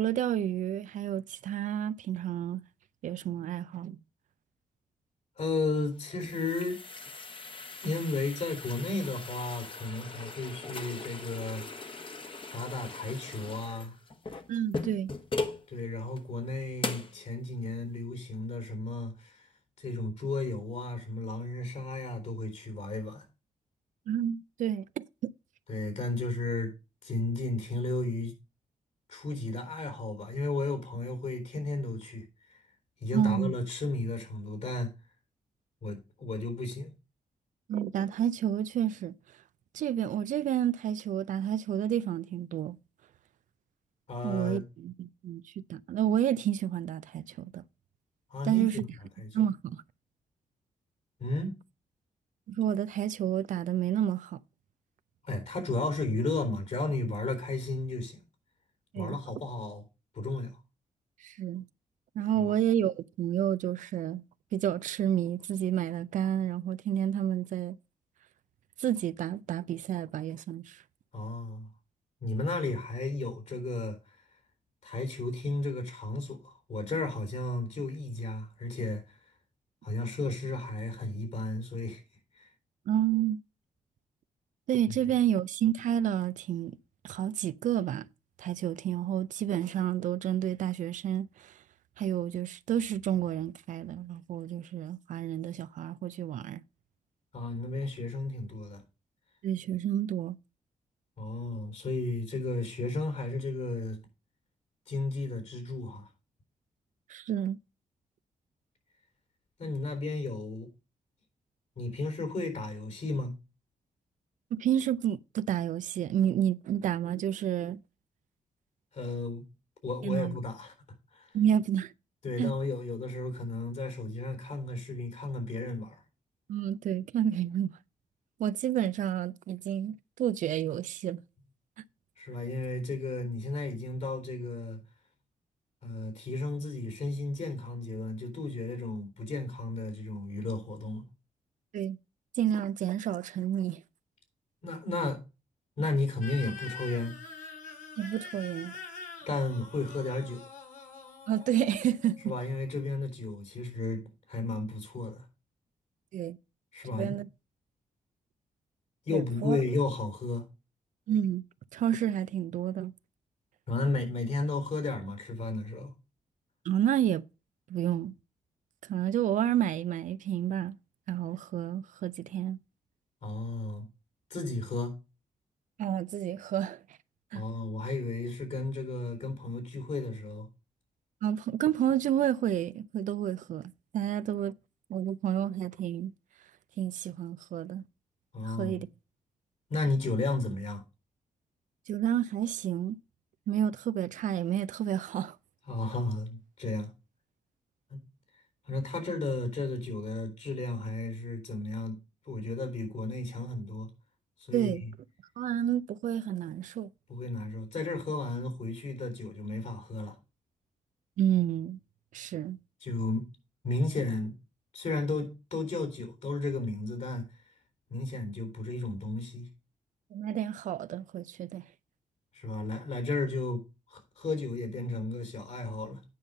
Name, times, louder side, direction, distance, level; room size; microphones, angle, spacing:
voice 1, 0.0-2.6 3.0-4.0 14.5-15.1 24.1-25.3 33.1-33.6 37.7-39.1 39.7-42.8 44.2-45.4 45.7-47.6 48.4-48.9 49.3-49.8 52.5-54.4 58.9-59.2 61.2-61.6 62.2-64.2 64.5-67.8 68.8-70.8 82.9-83.4 84.7-86.8 87.0-88.1 88.4-91.5 92.0-96.6 99.4-100.4 107.1-107.6 114.5-117.8 120.0-120.4 121.3-121.9 122.4-122.5 126.5-127.8 128.4-131.2 141.7-142.0 142.4-143.8 148.0-148.8 151.3-152.3 156.1-156.4 156.9-157.3 159.1-159.6 161.1-161.4 161.7-162.9 166.7-167.2 167.7-168.1 168.9-170.8 171.1-172.6 175.8-176.8 177.3-177.4 181.2-184.5 184.9-186.1 186.8-187.8 188.5-188.9 191.9-193.0 193.5-195.4 204.5-204.8 205.4-206.9 211.2-211.8 212.1-212.6 220.1-221.6, right 10 dB, 75° right, 0.4 m, -30 dB
voice 2, 5.4-6.8 7.8-11.9 12.5-14.0 15.7-19.4 19.8-23.2 25.7-26.7 27.0-28.3 29.1-32.2 32.5-32.6 33.0-34.9 35.8-36.9 44.1-44.6 48.3-48.8 49.2-49.4 51.2-51.5 55.3-58.2 58.9-59.8 60.1-60.5 62.3-62.5 71.1-71.7 72.2-74.0 74.8-79.2 79.8-82.0 82.4-82.5 84.9-85.0 97.3-98.8 101.2-104.0 104.9-106.1 109.6-110.7 111.8-113.3 118.9-119.5 119.8-120.7 121.1-121.3 122.2-126.0 132.2-134.8 135.8-141.1 144.6-145.2 145.8-147.2 149.3-150.4 152.3-154.0 154.3-155.2 156.7-157.2 159.0-160.5 163.7-165.9 173.2-173.9 174.3-175.0 177.3-180.5 188.3-188.8 189.7-190.8 195.7-196.9 197.9-198.0 198.7-202.0 202.3-203.9 204.5-204.9 207.1-210.2 212.8-213.3 213.6-214.4 214.7-217.3 217.9-219.5 222.3-226.0, left 2 dB, 65° left, 3.9 m, -33 dB
sound 1, 5.8-15.6 16.2-16.3 16.8-17.2, left 3 dB, 40° left, 1.3 m, -39 dB
sound 2, 146.2-152.9, left 5 dB, 80° left, 2.2 m, -45 dB
9.4 x 5.3 x 5.4 m
supercardioid pair, 55°, 13 cm